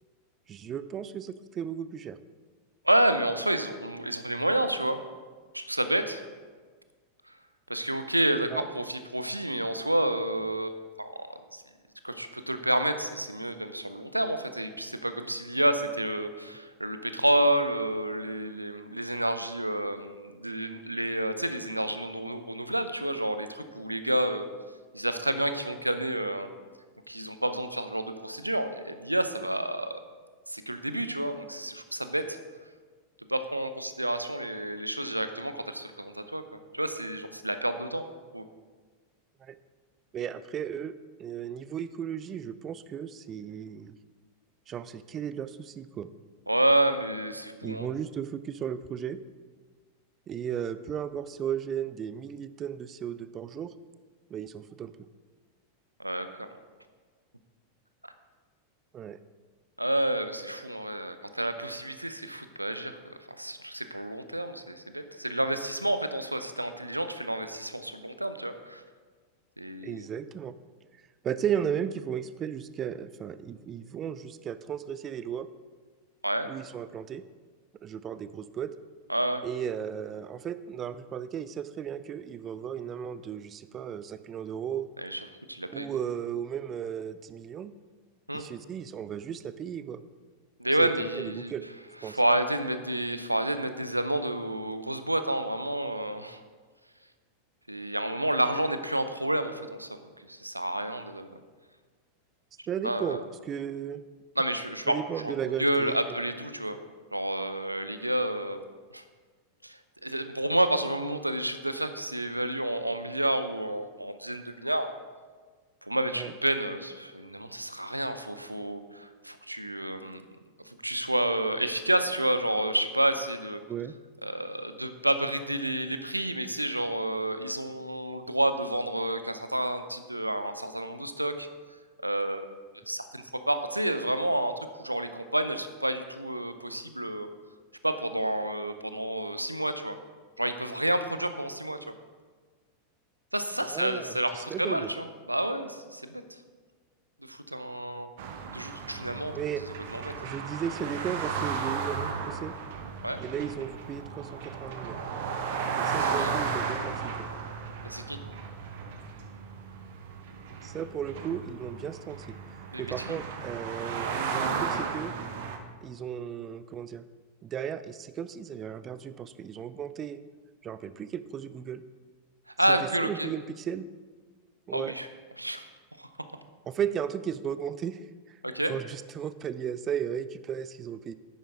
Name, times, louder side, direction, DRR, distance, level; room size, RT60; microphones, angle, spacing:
voice 1, 0.5-2.2 8.5-8.7 39.4-39.6 40.1-44.0 44.7-46.1 47.6-49.2 50.3-53.7 54.3-54.9 58.9-59.2 69.8-70.5 71.2-75.5 76.4-77.2 77.8-78.7 79.4-84.9 85.7-87.7 88.3-90.0 90.8-90.9 91.2-91.6 92.0-92.2 102.7-103.2 103.5-104.0 104.9-106.0 116.2-116.3 123.7-124.0 143.7-144.9 149.3-149.6 150.2-152.5 153.2-155.0 155.8-157.3 160.6-162.4 162.8-165.1 165.8-167.0 167.4-170.2 170.6-171.8 172.8-173.9 174.7-175.0 176.7-178.0 178.3-178.4 178.7-181.1, right 8 dB, 25° right, 14 dB, 0.4 m, -35 dB
voice 2, 2.8-5.0 5.5-6.2 7.7-10.7 11.0-11.6 12.0-24.5 24.9-26.5 27.1-29.9 30.5-32.4 33.3-36.4 36.7-38.0 38.3-38.5 46.5-47.9 56.0-56.5 58.0-58.1 59.8-68.8 69.6-70.1 76.2-76.5 79.1-79.4 85.0-85.2 85.5-85.9 88.3-88.4 90.6-91.5 92.1-96.4 97.7-99.9 100.3-101.3 102.8-103.2 104.4-105.0 105.2-105.3 105.6-106.8 107.1-108.6 108.9-109.0 109.6-114.9 115.8-120.2 120.7-123.6 124.2-131.5 132.0-132.5 132.9-134.5 134.8-137.3 137.8-140.0 140.4-141.8 143.3-146.2 147.2-148.1 148.5-149.3 149.9-150.1 153.0-153.2 156.0-156.3 157.8-158.2 162.7-162.9 172.6-173.3 174.7-175.1 175.4-175.7 176.0-176.1 178.4-178.7, right 1 dB, 85° right, 10 dB, 0.6 m, -29 dB
sound 1, 148.2-165.6, right 6 dB, 55° right, 1.0 m, -34 dB
10.5 x 9.1 x 3.7 m, 1.5 s
figure-of-eight pair, 90°, 0 cm